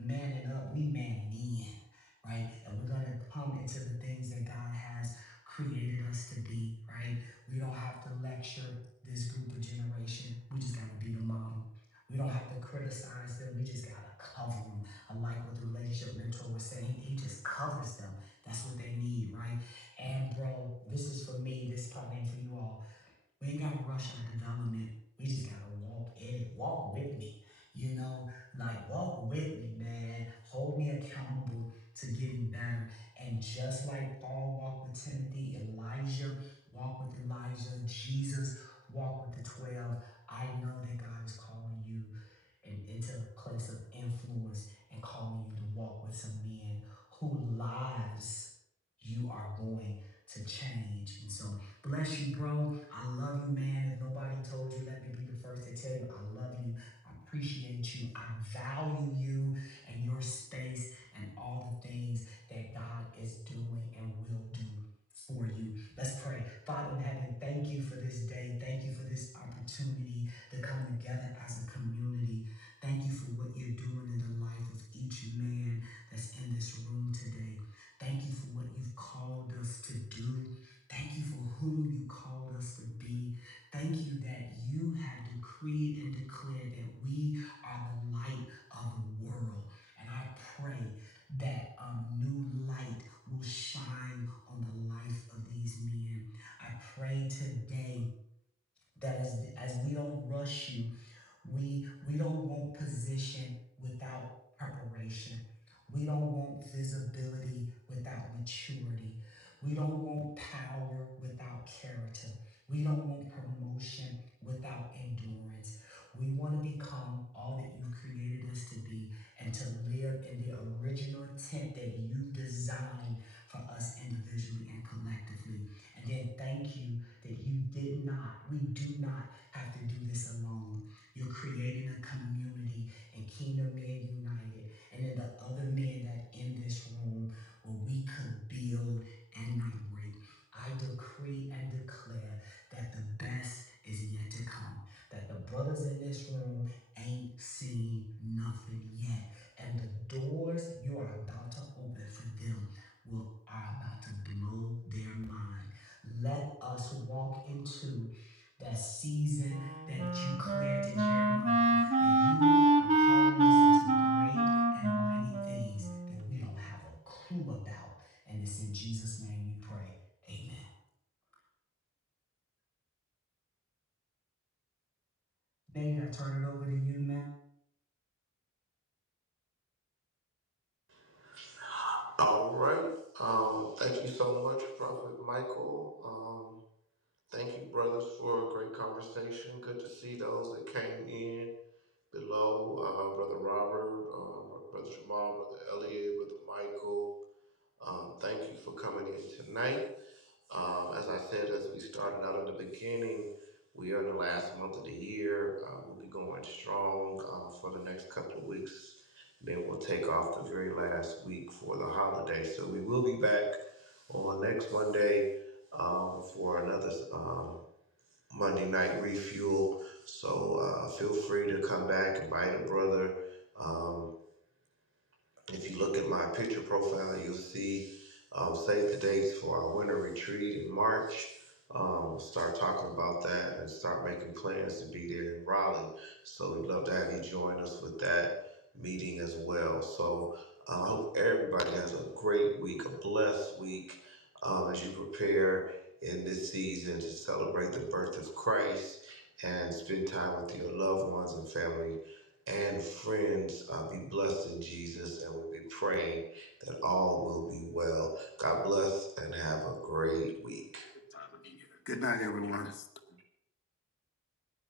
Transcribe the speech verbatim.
man it up, we man in, right? And we're going to come into the things that God has created us to be, right? We don't have to lecture this group of generation. We just got to be the model. We don't have to criticize them. We just got to cover them. I like what the relationship mentor was saying. He, he just covers them. That's what they need, right? And bro, this is for me. This is probably for you all. We ain't got to rush our development. We just got to walk in it. Walk with me. You know, like walk with me, man. Hold me accountable to getting better. And just like Paul walked with Timothy, Elijah walked with Elijah, Jesus walked with the twelve, I know that God is calling you in, into a place of influence and calling you to walk with some men whose lives you are going to change. And so, bless you, bro. I love you, man. If nobody told you, let me be the first to tell you I love you. I appreciate you. I value you and your space and all the things that God is doing and will do for you. Let's pray. Father in heaven, thank you for this day. Thank you for this opportunity to come together as a community. Thank you for what you're doing in the life of each man that's in this room today. Thank you for what you've called us to do. Thank you for whom you called us to be. Thank you that you have decreed and declared that we are the light of the world. And I pray that a new light will shine on the life of these men. I pray today that as, as we don't rush you, we, we don't want position without preparation. We don't want visibility without maturity. We don't want power without character. We don't want promotion without endurance. We want to become all that you've created us to be and to live in the original intent that you designed for us individually and collectively. And then thank you that you did not, we do not have to do this alone. You're creating a community in Kingdom Men United and in the other men that in this room where we could build and not break. I decree and declare that the best is yet to come, that the brothers in this room ain't seen nothing yet, and the doors you are about to open for them will are about to blow their mind. Let us walk into that season that you cleared to Jeremiah, that you are calling us into great and mighty things that we don't have a clue about. And it's in Jesus' name we pray. Amen. Nate, I turn it over to you, man. All right. Um, thank you so much, Prophet Michael. Um, thank you, brothers, for a great conversation. Good to see those that came in below. Uh, Brother Robert, uh, Brother Jamal, Brother Elliot, Brother Michael. Um, thank you for coming in tonight. Um, as I said, as we started out at the beginning, we are in the last month of the year. Uh, we'll be going strong uh, for the next couple of weeks. Then we'll take off the very last week for the holiday. So we will be back on next Monday um, for another um, Monday night refuel. So uh, feel free to come back, invite a brother. Um, if you look at my picture profile, you'll see Um, save the dates for our winter retreat in March. Um, start talking about that and start making plans to be there in Raleigh. So we'd love to have you join us with that meeting as well. So uh, I hope everybody has a great week, a blessed week um, as you prepare in this season to celebrate the birth of Christ and spend time with your loved ones and family and friends. Uh, be blessed in Jesus, and we'll be praying that all will be well. God bless and have a great week. Good night, everyone.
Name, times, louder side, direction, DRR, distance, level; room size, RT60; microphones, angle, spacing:
voice 1, 0.0-8.8 9.0-11.6 12.1-23.1 23.4-24.9 25.2-48.5 49.0-64.8 65.1-98.1 99.0-104.3 104.6-105.4 105.7-114.2 114.4-169.9 170.2-170.7 175.7-177.3, left 1 dB, 5° left, -7 dB, 7.4 m, -39 dB
Wind instrument woodwind instrument, 159.5-166.7, right 2 dB, 35° right, 2.0 m, -27 dB
voice 2, 181.2-182.9 183.1-186.6 187.3-191.5 192.1-197.0 197.8-199.8 200.5-203.2 203.7-213.4 213.8-215.2 215.7-217.6 218.3-223.1 223.5-224.1 225.5-231.4 231.7-238.3 238.7-252.2 252.5-260.9, right 1 dB, 85° right, 3 dB, 5.1 m, -34 dB
voice 3, 261.1-261.6 261.9-262.7, left 3 dB, 60° left, 5 dB, 2.1 m, -35 dB
17.0 x 10.5 x 7.5 m, 0.74 s
head